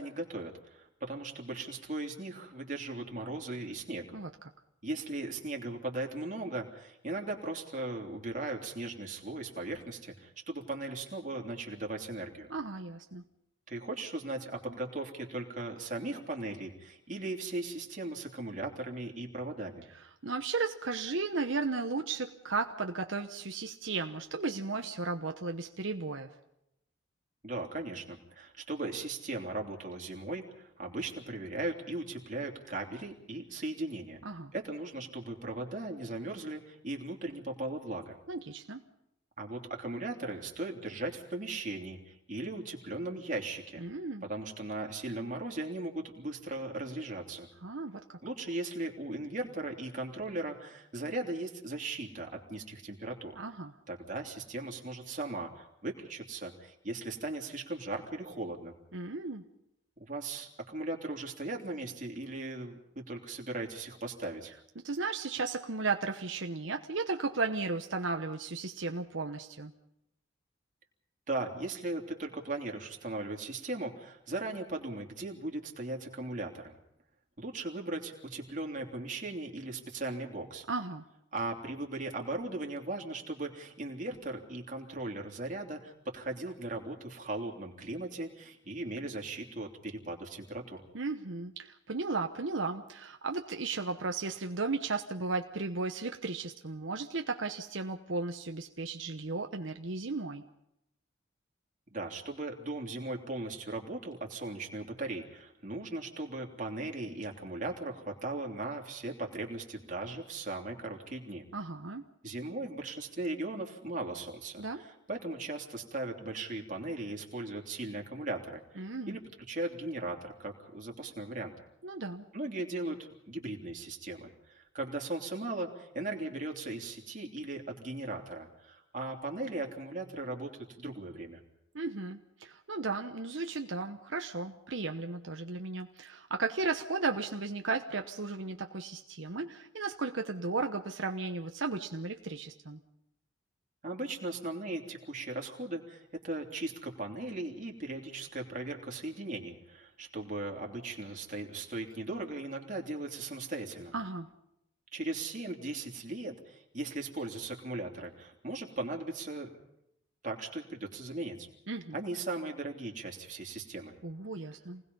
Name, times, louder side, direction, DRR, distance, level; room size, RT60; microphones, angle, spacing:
voice 1, 0.0-4.0 4.8-12.5 13.7-19.8 27.4-34.2 34.5-38.2 39.4-43.8 44.3-47.5 48.2-53.4 53.9-58.7 60.0-64.5 71.3-76.7 77.4-80.6 81.3-90.8 101.9-111.4 112.2-118.6 119.1-119.2 119.5-121.5 122.3-130.5 130.8-131.4 143.8-153.9 154.9-159.5 160.2-161.5 161.9-163.9, right 2 dB, 40° right, 1 dB, 3.3 m, -38 dB
voice 2, 12.5-13.2 20.0-26.3 34.2-34.5 38.3-38.8 43.8-44.3 47.6-48.0 53.4-53.7 58.9-59.4 64.8-69.7 80.7-81.0 90.9-100.4 111.5-112.0 114.6-114.8 118.8-119.2 121.8-122.3 131.7-142.8 153.9-154.3 161.7-161.9 164.0-164.8, right 3 dB, 85° right, 5 dB, 1.1 m, -35 dB
28.5 x 20.0 x 5.5 m, 0.80 s
head